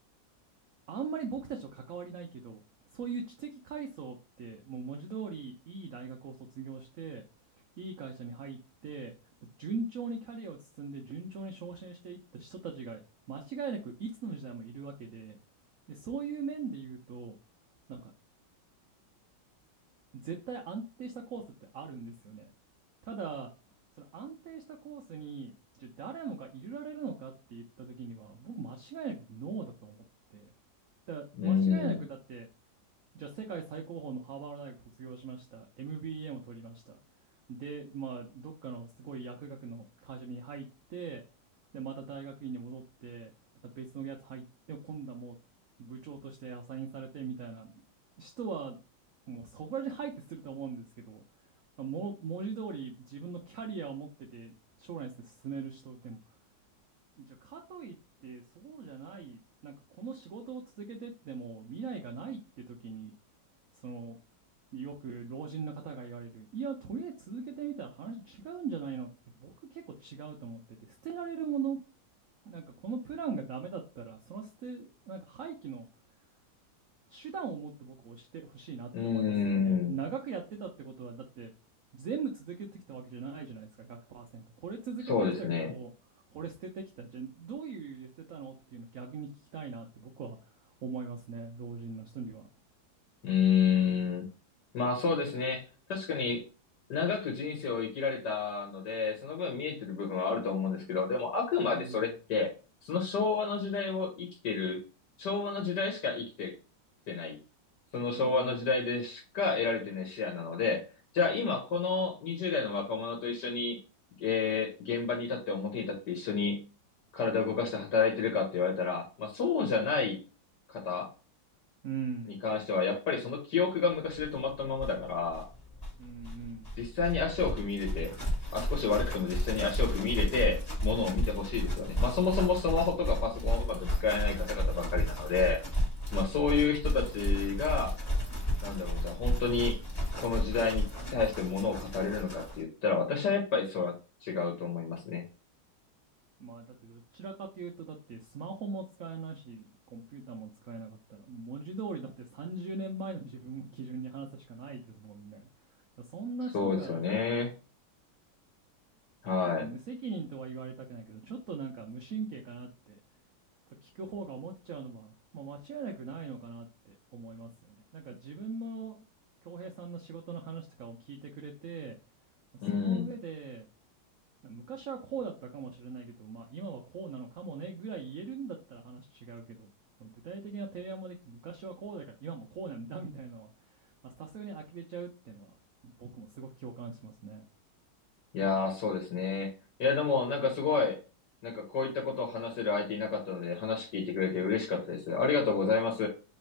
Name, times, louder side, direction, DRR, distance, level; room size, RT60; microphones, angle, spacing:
voice 1, 0.9-2.6 2.9-7.2 7.8-8.6 8.8-9.1 9.4-13.0 13.3-15.4 15.9-17.4 17.9-18.1 20.1-22.5 23.0-23.5 24.0-30.0 30.3-30.5 31.1-32.5 33.1-37.0 37.5-41.2 41.7-43.3 43.6-45.4 45.8-47.7 48.2-48.8 49.3-51.2 51.8-56.2 57.2-63.1 63.7-64.2 64.7-69.1 69.4-70.6 70.9-71.8 72.4-75.9 77.1-81.5 81.9-85.9 86.3-90.4 90.8-92.5 101.7-102.2 108.1-108.7 121.8-122.4 126.0-126.7 146.4-155.5 156.0-157.0 159.5-163.0 163.8-169.0 169.4-172.0 172.7-173.7 174.4-179.7 180.0-183.5 184.0-185.6 185.8-187.5, right 5 dB, 90° right, 3 dB, 0.7 m, -41 dB
voice 2, 31.4-32.0 78.9-79.9 85.0-85.7 93.2-94.3 94.7-95.6 95.9-96.4 96.9-102.5 102.8-104.8 105.2-106.5 107.1-107.4 107.9-110.8 111.1-113.8 114.2-116.6 117.1-120.2 120.7-121.1 122.3-125.4 126.8-128.1 128.5-135.6 136.1-137.9 138.6-139.8 140.2-145.2 156.5-157.5 159.2-159.7 172.6-173.1 188.3-189.5 189.8-191.0 191.4-196.1, left 5 dB, 60° left, 1 dB, 1.6 m, -30 dB
sound 1, 124.2-124.3 124.5-124.6 124.7-142.6, equal, 20° left, 1.6 m, -32 dB
3.4 x 3.2 x 4.4 m, 0.33 s
omnidirectional pair, 2.2 m